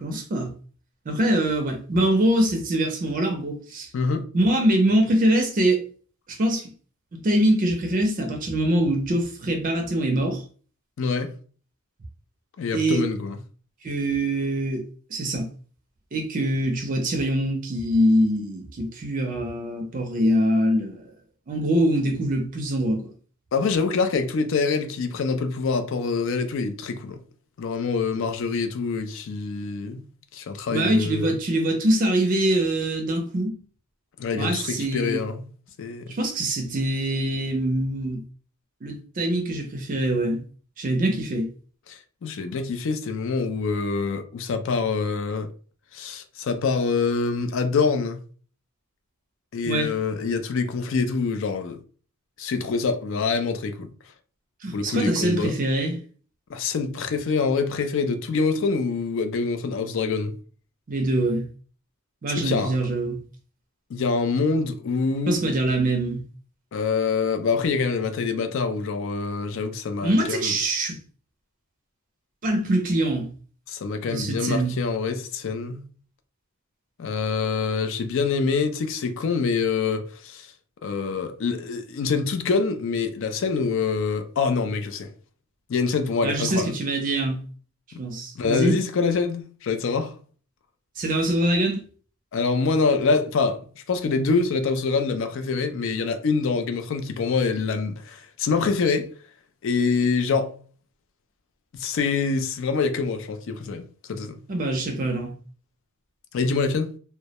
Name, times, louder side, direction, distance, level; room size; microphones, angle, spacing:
voice 1, 0.0-0.5 1.1-3.9 4.3-5.8 6.3-6.7 7.1-10.4 12.7-13.0 13.8-14.9 15.1-15.5 16.1-21.0 21.5-23.1 30.7-33.6 34.3-35.2 36.1-38.2 38.8-40.4 40.8-41.5 49.6-49.9 54.6-56.0 60.9-61.5 62.2-63.2 65.3-66.2 70.0-71.0 72.4-73.3 74.1-74.8 86.2-87.4 88.0-88.8 91.0-91.8 104.5-105.3, right 1 dB, 40° right, 0.4 m, -23 dB
voice 2, 3.9-4.3 11.0-11.3 12.6-13.4 23.5-27.2 27.6-30.0 30.3-31.3 34.2-35.4 35.8-36.2 41.9-45.5 45.9-48.2 49.5-51.8 52.4-53.9 54.7-55.5 56.5-60.3 62.3-62.7 63.9-65.4 66.7-70.5 73.7-75.8 77.0-80.5 80.8-85.1 85.7-86.7 87.9-88.0 88.4-90.2 92.3-99.1 99.6-100.5 101.7-104.4 106.3-106.9, left 4 dB, 60° left, 0.4 m, -25 dB
2.2 x 2.0 x 2.8 m
head